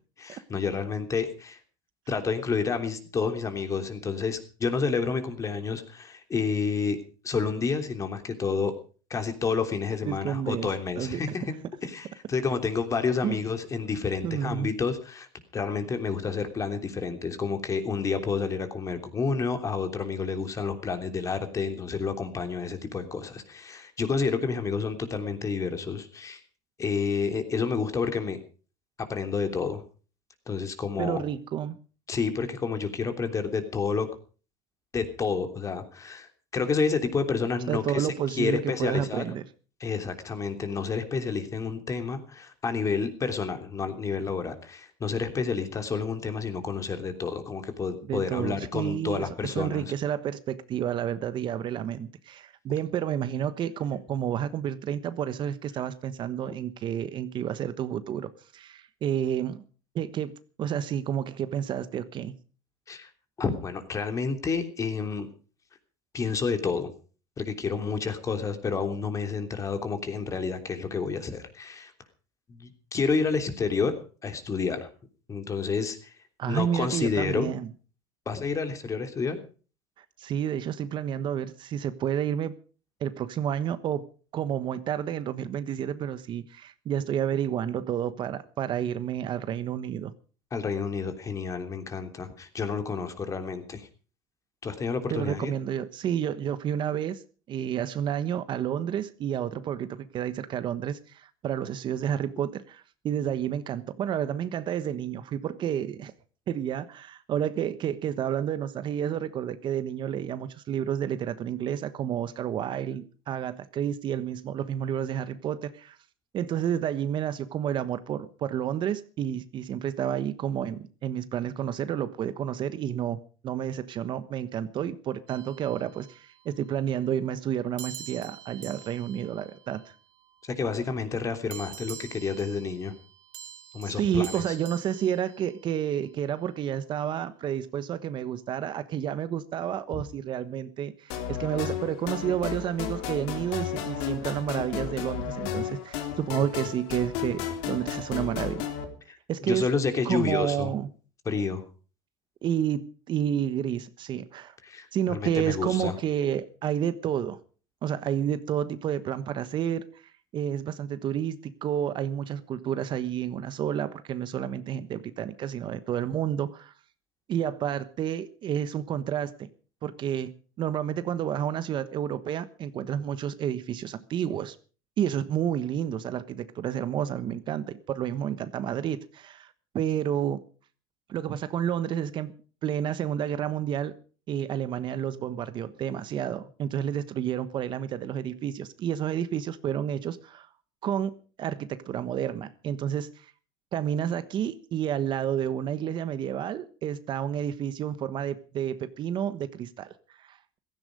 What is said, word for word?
No, yo realmente trato de incluir a mis, todos mis amigos. Entonces, yo no celebro mi cumpleaños eh, solo un día, sino más que todo, casi todos los fines de Es semana un o todo mes, el mes. ok. Entonces, como tengo varios amigos en diferentes Ujú. ámbitos, realmente me gusta hacer planes diferentes. Como que un día puedo salir a comer con uno, a otro amigo le gustan los planes del arte, entonces lo acompaño a ese tipo de cosas. Yo considero que mis amigos son totalmente diversos. Eh, eso me gusta porque me aprendo de todo. Entonces, Pero como rico. sí, porque como yo quiero aprender de todo lo, de todo, o sea, creo que soy ese tipo de O personas sea, de no todo que lo se quiere posible que puedas especializar, aprender. exactamente, no ser especialista en un tema a nivel personal, no a nivel laboral, no ser especialista solo en un tema, sino conocer de todo, como que po- De poder todo, hablar con sí, todas las eso, eso personas. enriquece la perspectiva, la verdad, y abre la mente. Ven, pero me imagino que como, como vas a cumplir treinta, por eso es que estabas pensando en que, en que iba a ser tu futuro. Eh, que, que, o sea, sí, como que qué pensaste, ok. Ah, bueno, realmente em, pienso de todo, porque quiero muchas cosas, pero aún no me he centrado como que en realidad qué es lo que voy a hacer. Quiero ir al exterior a estudiar. Entonces, Ay, no mira que yo considero... también. ¿Vas a ir al exterior a estudiar? Sí, de hecho estoy planeando a ver si se puede irme el próximo año o como muy tarde en el dos mil veintisiete, pero sí, ya estoy averiguando todo para, para irme al Reino Unido. Al Reino Unido, genial, me encanta. Yo no lo conozco realmente. ¿Tú has tenido la Te lo oportunidad de ir? recomiendo yo. Sí, yo, yo fui una vez eh, hace un año a Londres y a otro pueblito que queda ahí cerca de Londres para los estudios de Harry Potter y desde allí me encantó. Bueno, la verdad me encanta desde niño. Fui porque quería, ahora que, que, que estaba hablando de nostalgia y eso, recordé que de niño leía muchos libros de literatura inglesa como Oscar Wilde, Agatha Christie, el mismo, los mismos libros de Harry Potter. Entonces desde allí me nació como el amor por, por Londres y, y siempre estaba ahí como en, en mis planes conocerlo, lo pude conocer y no, no me decepcionó, me encantó y por tanto que ahora pues estoy planeando irme a estudiar una maestría allá al Reino Unido, la verdad. O sea que básicamente reafirmaste lo que querías desde niño, como esos Sí, o sea, planes. yo no sé si era que, que, que era porque ya estaba predispuesto a que me gustara, a que ya me gustaba o si realmente es que me gusta, pero he conocido varios amigos que han ido y, si- y siempre hablan maravillas de Londres, entonces supongo que sí, que, que Londres es una maravilla. Es Yo que solo es sé que es lluvioso, como frío. y, y gris, sí, sino Realmente que me es como gusta. que hay de todo, o sea, hay de todo tipo de plan para hacer, es bastante turístico, hay muchas culturas allí en una sola, porque no es solamente gente británica, sino de todo el mundo, y aparte es un contraste, porque normalmente cuando vas a una ciudad europea encuentras muchos edificios antiguos. Y eso es muy lindo, o sea, la arquitectura es hermosa, a mí me encanta, y por lo mismo me encanta Madrid. Pero lo que pasa con Londres es que en plena Segunda Guerra Mundial eh, Alemania los bombardeó demasiado. Entonces les destruyeron por ahí la mitad de los edificios y esos edificios fueron hechos con arquitectura moderna. Entonces caminas aquí y al lado de una iglesia medieval está un edificio en forma de, de pepino de cristal.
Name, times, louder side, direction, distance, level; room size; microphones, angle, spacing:
voice 1, 0.2-1.6 2.1-7.0 7.2-8.7 9.1-11.5 11.8-15.3 15.5-26.4 26.8-28.4 29.1-29.8 30.5-31.2 32.1-34.1 34.9-39.2 39.8-49.8 62.9-63.1 63.4-65.3 66.1-66.9 67.4-71.9 72.5-73.9 74.2-74.9 75.3-76.1 76.4-77.5 78.3-79.4 90.5-93.9 94.6-95.5 130.4-132.9 133.7-134.5 149.1-149.2 149.5-150.7 151.2-151.6 154.6-155.9, left 5 dB, 30° left, 3.2 m, -29 dB
voice 2, 10.1-10.7 11.0-11.2 13.2-13.4 14.2-14.7 31.0-31.8 37.7-39.4 48.1-59.6 59.9-62.3 76.4-77.7 80.0-82.6 83.0-84.1 84.3-90.1 95.1-97.2 97.5-106.1 106.5-116.0 116.3-123.2 123.4-129.9 133.9-148.7 149.3-149.7 150.0-150.9 152.4-154.5 154.9-157.4 157.8-159.9 160.3-166.7 167.3-169.5 169.8-170.3 170.6-174.6 175.0-180.4 181.1-182.3 182.6-183.9 184.3-190.5 190.8-193.3 193.7-200.6, right 9 dB, 45° right, 1.2 m, -30 dB
sound 1, 125.3-126.5 127.8-130.5 131.5-136.0, right 11 dB, 75° right, 3.0 m, -46 dB
sound 2, 141.1-148.8, left 9 dB, 80° left, 3.5 m, -33 dB
16.0 x 15.0 x 5.2 m
supercardioid pair, 115°, 11 cm